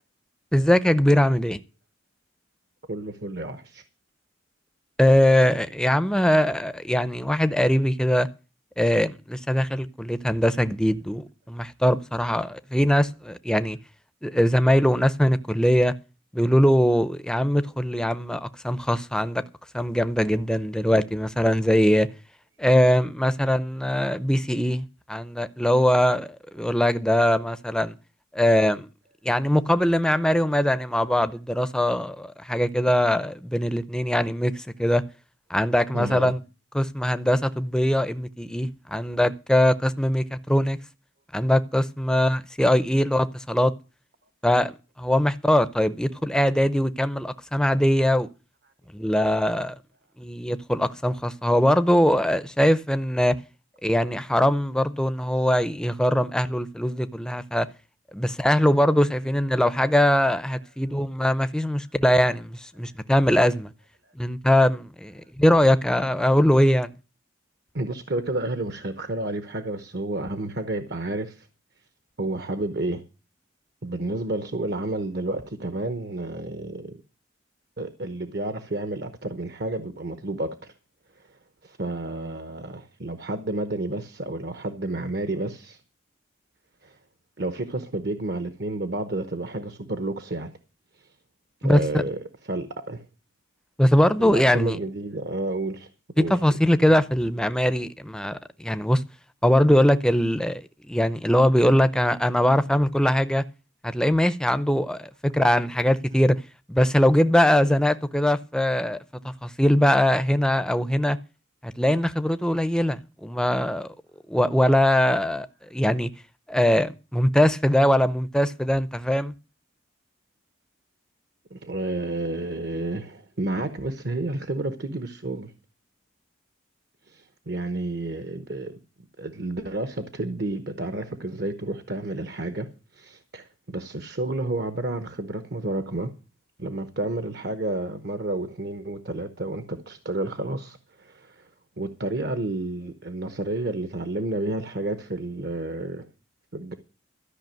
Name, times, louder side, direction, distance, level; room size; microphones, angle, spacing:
voice 1, 0.5-1.6 5.0-8.3 8.8-13.8 14.2-15.9 16.3-19.4 19.7-22.1 22.6-27.9 28.3-28.9 29.2-35.0 35.5-36.4 36.7-40.8 41.3-43.7 44.4-48.3 48.9-49.8 50.2-53.4 53.8-57.7 58.1-63.7 64.2-66.9 91.6-92.0 93.8-94.8 96.2-99.0 99.4-100.6 100.9-103.4 103.8-106.4 106.7-109.0 109.2-111.2 111.6-113.9 114.3-116.1 116.5-119.3, equal, 5° left, 0.6 m, -21 dB
voice 2, 2.9-3.8 35.9-36.3 55.3-55.5 67.7-71.5 72.2-73.0 73.8-77.0 77.8-80.6 81.2-85.8 86.8-87.0 87.4-90.5 90.9-91.1 91.6-92.2 92.5-93.0 94.2-95.9 96.2-96.4 121.5-125.5 127.1-128.8 129.2-136.1 136.6-141.5 141.8-146.1 146.5-146.7, right 2 dB, 55° right, 1.0 m, -30 dB
13.5 x 5.9 x 9.1 m
head